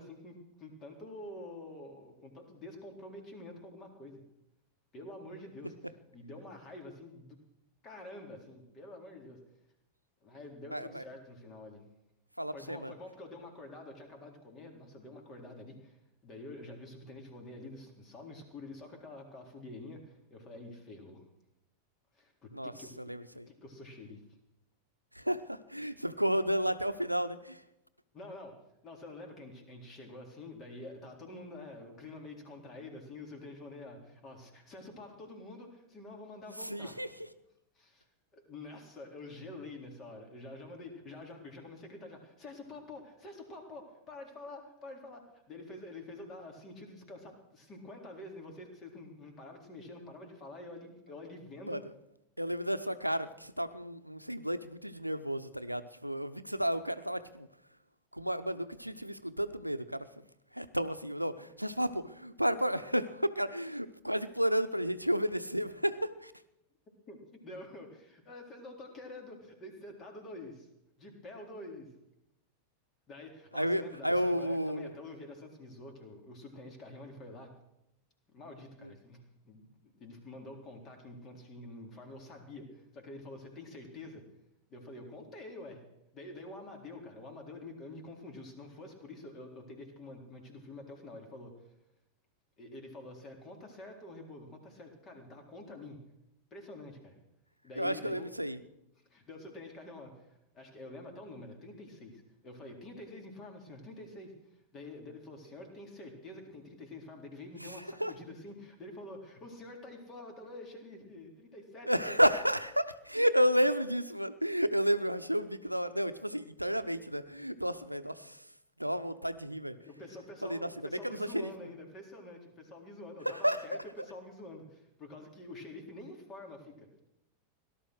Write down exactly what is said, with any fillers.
assim, com, com tanto, com tanto descomprometimento com alguma coisa. Pelo amor de Deus. Me deu uma raiva, assim, do caramba, assim, pelo amor de Deus. Mas deu tudo certo no final ali. Foi bom, foi bom porque eu dei uma acordada, eu tinha acabado de comer, nossa, eu dei uma acordada ali. Daí eu já vi o subtenente Vonei ali, só no escuro, ali, só com aquela, com aquela fogueirinha. Eu falei, aí, ferrou. Por que, nossa, que, eu, por que, que eu sou xerife? Ficou rodando lá até o final. Não, não, não, você não lembra que a gente, a gente chegou assim, daí tava todo mundo, né, o clima meio descontraído, assim, o subtenente Vonei, ó, cessa o papo todo mundo, senão eu vou mandar voltar. Sim. Nessa, eu gelei nessa hora, eu já, já mandei, já, já, já comecei a gritar já, cessa o papo, cessa o papo, para de falar, para de falar. Daí ele fez, ele fez eu dar sentido de descansar cinquenta vezes em vocês, que vocês não, não paravam de se mexer, não paravam de falar, e eu ali, eu ali vendo. Eu, eu lembro da sua cara, porque você tava com um semblante muito de nervoso, tá ligado? Tipo, eu vi que você tava, o cara tava tipo, com uma, eu nunca tinha te visto com tanto medo, o cara tava assim, não, cessa o papo, para, para, o cara quase implorando pra gente obedecer. Deu. Ah, vocês não estão querendo. Sentado dois. De pé o dois. Daí, ó, você lembra da eu... também, até o Oliveira Santos me zoou que o, o subtenente Carrião, ele foi lá. Maldito, cara. Ele mandou contar que enquanto tinha uniforme eu sabia. Só que ele falou, você tem certeza? Eu falei, eu contei, ué. Daí, daí o Amadeu, cara. O Amadeu, ele me, ele me confundiu. Se não fosse por isso, eu, eu teria, tipo, mantido o filme até o final. Ele falou, ele falou assim, conta certo, Rebolo, conta certo. Cara, ele tava contra mim. Impressionante, cara. Daí, eu daí, isso aí. Deu o subtenente Carrião, acho que eu lembro até o número, é trinta e seis. Eu falei, trinta e seis informa, senhor, trinta e seis. Daí, daí ele falou, senhor tem certeza que tem trinta e seis informa? Daí ele veio e me deu uma sacudida assim. Daí ele falou, o senhor tá em forma também, xerife, trinta e sete. Eu lembro disso, mano. Eu lembro, eu achei o bico da hora. Não, tipo assim, internamente, né? Nossa, velho, nossa. Dá uma vontade de rir, velho. O pessoal, pessoal, o pessoal me zoando ainda, impressionante. O pessoal me zoando. Eu tava certo e o pessoal me zoando. Por causa que o xerife nem em forma fica.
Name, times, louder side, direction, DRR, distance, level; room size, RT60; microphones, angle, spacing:
voice 1, 0.0-4.2 4.9-5.8 6.1-7.4 7.8-9.4 10.2-11.9 12.5-21.2 22.1-23.2 23.5-24.3 28.1-28.6 28.8-37.0 37.7-38.1 38.3-51.8 67.1-70.7 71.0-71.9 73.1-77.5 78.3-79.7 80.0-84.3 84.7-85.8 86.1-91.7 92.6-96.0 96.5-97.2 97.6-98.3 99.1-100.3 100.5-112.2 119.8-126.9, left 2 dB, 30° left, 3 dB, 3.9 m, -47 dB
voice 2, 10.7-11.0 12.4-12.9 22.5-23.5 25.1-27.6 36.6-37.3 51.7-51.8 52.4-57.5 58.1-60.1 60.5-66.3 73.5-74.9 78.8-78.9 97.8-98.6 107.6-108.1 111.9-118.5 118.8-119.8 120.4-121.7 123.2-123.7, equal, 90° right, 12 dB, 0.8 m, -32 dB
18.0 x 12.0 x 6.4 m, 0.85 s
figure-of-eight pair, 90°, 0 cm